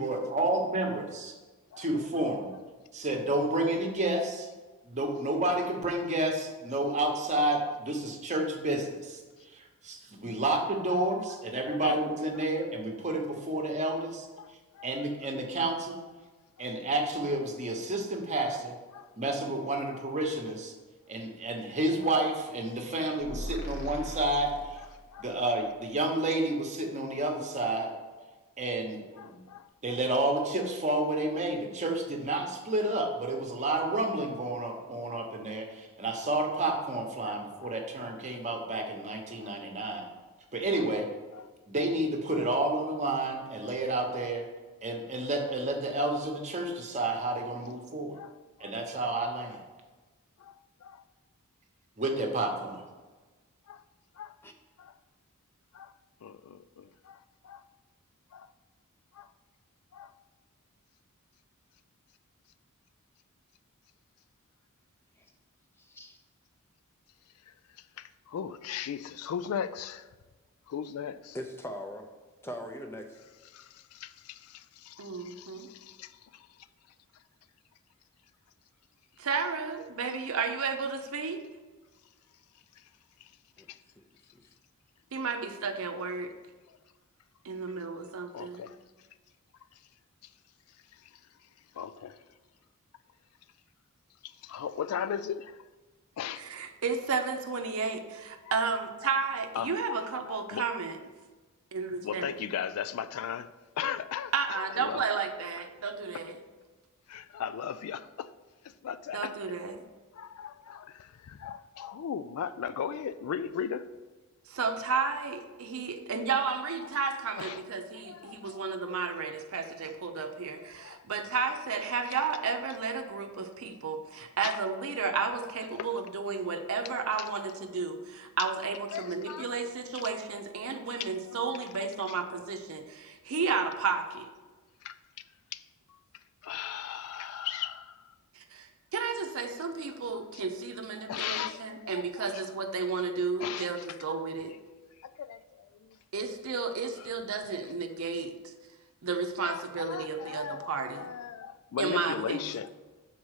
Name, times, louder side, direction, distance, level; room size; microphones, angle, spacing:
voice 1, 0.0-1.3 1.8-2.5 2.9-4.5 4.9-9.2 9.5-14.3 14.8-16.0 16.6-18.8 19.2-20.7 21.1-24.8 25.2-27.9 28.6-29.4 29.8-40.1 40.5-41.1 41.7-44.4 44.8-48.1 48.6-49.6 52.0-52.7, right 2 dB, 30° right, 0.9 m, -30 dB
voice 2, 11.7-12.0 12.4-12.5 14.4-14.9 16.6-16.7 18.9-19.1 19.9-20.0 25.1-25.3 29.2-30.0 37.2-37.7 38.0-38.1 39.4-39.6 39.9-40.1 41.3-41.5 43.6-43.8 48.1-48.3 48.6-48.7 50.4-50.5 50.8-51.0 53.7-53.8 54.2-54.3 54.8-54.9 55.7-55.9 56.2-57.6 58.3-58.5 59.2-59.3 59.9-60.1 68.0-70.1 70.7-71.4 73.5-76.5 83.7-83.8 88.3-88.8 91.8-92.2 94.4-95.6 96.2-96.4 99.0-99.1 99.6-100.0 100.2-100.6 102.0-103.5 103.8-105.0 107.1-108.3 108.8-109.3 110.1-113.8 116.8-117.6 118.0-118.6 120.8-121.0 124.4-124.6 125.7-125.9 127.2-127.3 128.9-129.5 129.9-130.0 130.8-131.9 134.8-134.9 135.5-135.6 136.4-138.0 141.0-142.4 143.4-143.9 145.0-146.0 149.4-152.7, left 8 dB, 75° left, 0.3 m, -38 dB
sound 1, 23.2-25.3, equal, 50° left, 1.2 m, -39 dB
voice 3, 65.8-66.2 71.3-72.1 72.4-73.1 83.6-83.7 84.3-84.4, equal, 10° left, 0.5 m, -40 dB
voice 4, 75.0-75.7 79.2-81.4 85.1-86.3 87.4-88.7 96.4-101.0 101.7-102.4 104.3-106.4 109.1-109.8 114.5-134.3 138.4-144.5 146.1-148.5 149.0-151.1 151.8-152.4, right 5 dB, 70° right, 0.6 m, -32 dB
6.1 x 4.1 x 6.4 m
head